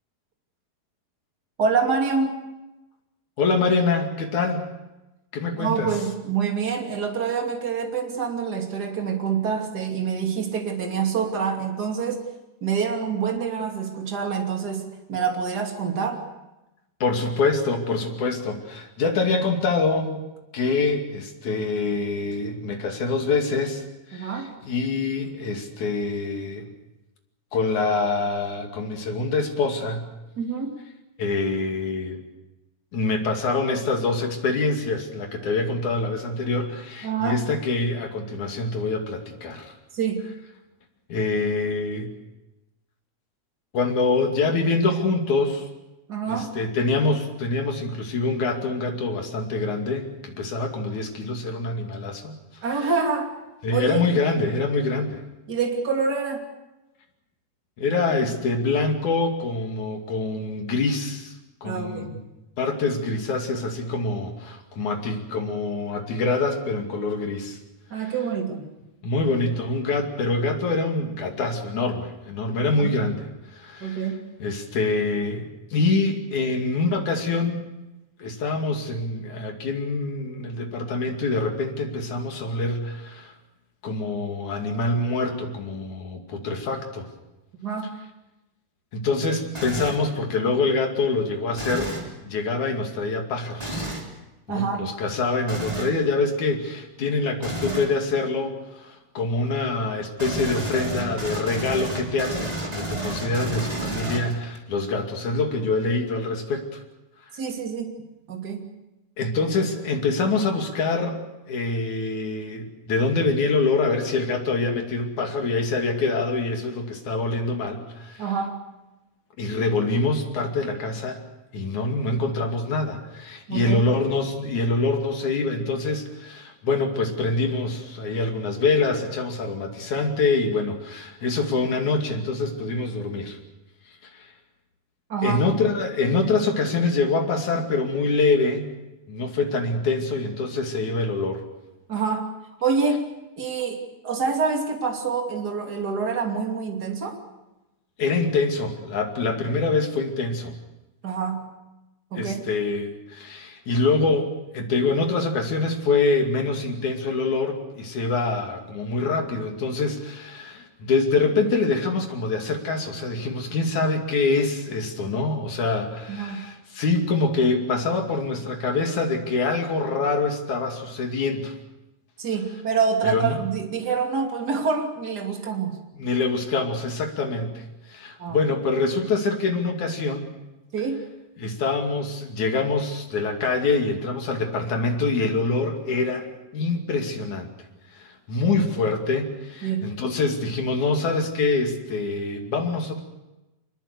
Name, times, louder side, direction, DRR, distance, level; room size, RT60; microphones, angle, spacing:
voice 1, 1.6-2.4 5.5-12.2 12.6-16.2 24.1-24.5 30.4-30.8 37.0-37.4 39.9-40.3 46.1-46.5 52.6-53.4 53.7-54.0 55.5-56.4 61.6-62.2 67.9-68.7 72.8-72.9 73.8-74.2 87.6-87.9 94.5-94.9 107.3-107.9 108.3-108.7 118.2-118.6 123.5-123.9 135.1-135.5 141.9-142.3 142.6-143.1 143.4-147.2 151.0-151.5 152.1-152.4 166.1-166.5 172.2-175.8 178.2-178.4 180.7-181.1 189.6-190.0, right 5 dB, 30° right, 2 dB, 2.6 m, -26 dB
voice 2, 3.4-4.7 5.3-6.0 17.0-20.2 20.5-26.7 27.5-30.1 31.2-32.2 32.9-39.7 41.1-42.1 43.7-45.7 46.3-52.4 52.8-52.9 53.6-55.2 57.8-61.3 61.6-62.2 62.6-67.6 68.0-68.1 69.0-73.3 73.5-74.0 74.4-77.7 78.2-83.3 83.8-87.1 88.9-92.0 92.2-93.9 94.5-106.8 109.2-111.2 111.5-118.2 119.4-121.2 121.5-133.4 134.1-134.3 135.2-138.7 139.1-141.4 148.0-150.5 152.2-154.3 154.5-171.6 173.0-173.4 175.9-180.3 181.4-186.3 186.5-187.5 187.9-193.0, left 3 dB, 50° left, 3 dB, 3.6 m, -25 dB
sound 1, 89.5-90.1 91.5-92.1 93.6-94.1 95.5-96.0 97.4-97.9 100.2-104.6, right 2 dB, 10° right, 2.7 m, -31 dB
25.0 x 22.0 x 6.8 m, 1.0 s
omnidirectional pair, 4.7 m